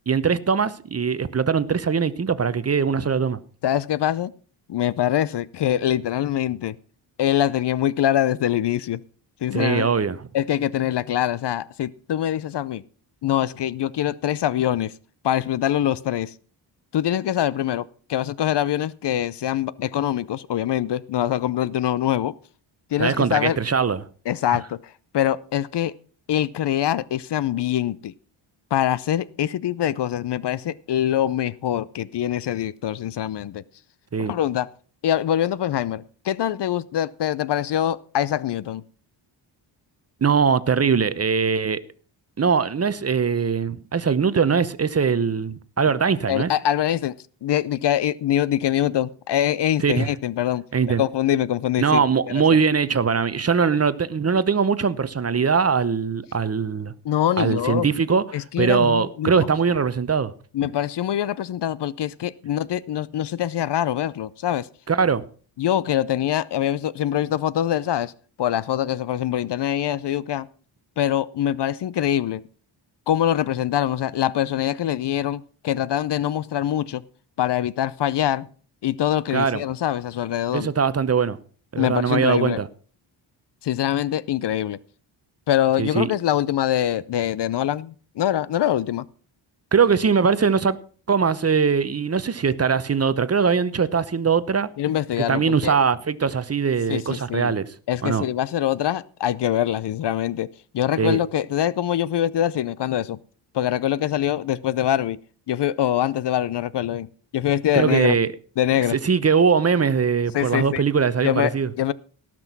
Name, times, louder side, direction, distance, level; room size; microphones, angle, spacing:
voice 1, 0.1-3.4 9.5-10.2 23.0-24.0 34.1-34.3 40.2-41.8 42.4-46.5 49.8-50.1 50.7-51.0 51.8-56.9 57.4-60.3 64.9-65.2 79.3-79.6 80.5-81.4 81.7-82.7 85.8-86.1 89.7-90.8 91.1-94.7 95.2-97.7 98.0-98.3 101.0-101.2 107.7-108.3 108.9-111.7, right 6 dB, 30° right, 0.8 m, -21 dB
voice 2, 3.6-4.3 4.7-6.7 7.2-9.0 9.4-9.9 10.3-12.8 13.2-14.9 15.2-16.3 16.9-22.3 22.9-23.6 24.3-24.8 25.1-25.9 26.3-28.1 28.7-33.6 34.2-34.7 35.0-38.8 46.3-47.1 47.4-52.0 52.5-52.6 57.0-57.9 58.3-59.3 60.5-64.7 65.6-68.1 68.4-70.5 71.0-72.4 73.1-77.0 77.4-78.5 78.8-80.7 81.8-82.6 83.6-84.8 85.5-89.0 94.8-95.8 96.9-97.5 97.9-100.5 100.7-103.2 103.5-105.2 105.5-107.1 107.3-108.2 108.6-109.0 110.3-110.8 111.2-111.9, left 11 dB, 55° left, 0.6 m, -24 dB
18.0 x 6.2 x 6.0 m
cardioid pair, 85°, 49 cm